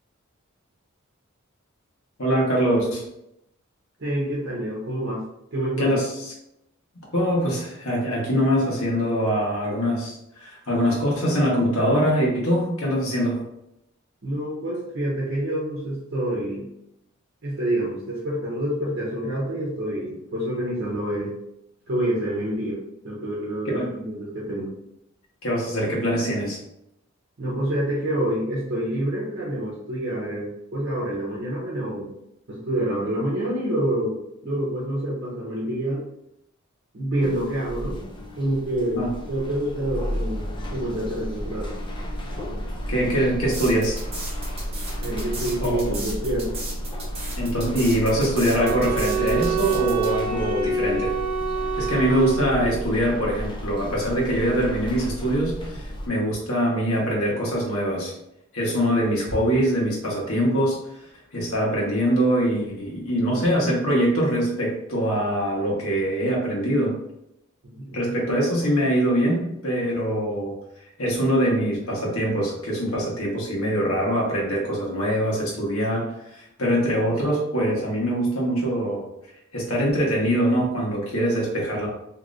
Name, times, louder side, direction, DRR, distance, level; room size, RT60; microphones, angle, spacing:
voice 1, 2.2-3.0 5.8-6.1 7.1-13.4 23.6-23.9 25.4-26.6 39.0-39.1 42.9-44.0 45.6-45.8 47.4-51.1 51.8-58.1 58.5-66.9 67.9-70.6 71.0-79.0 79.5-81.9, equal, 85° left, -3 dB, 1.2 m, -23 dB
voice 2, 4.0-5.9 14.2-16.6 17.4-21.3 21.9-22.8 23.0-24.7 27.4-32.1 32.5-36.1 36.9-38.0 38.4-41.7 45.0-46.5 67.6-68.2, right 1 dB, 55° right, -6 dB, 0.8 m, -27 dB
sound 1, 37.2-56.1, equal, 25° left, 0.4 m, -32 dB
sound 2, 43.5-50.1, right 2 dB, 30° right, 1.0 m, -36 dB
Wind instrument woodwind instrument, 48.6-53.0, right 5 dB, 85° right, 0.8 m, -27 dB
3.1 x 2.9 x 2.5 m, 0.82 s
head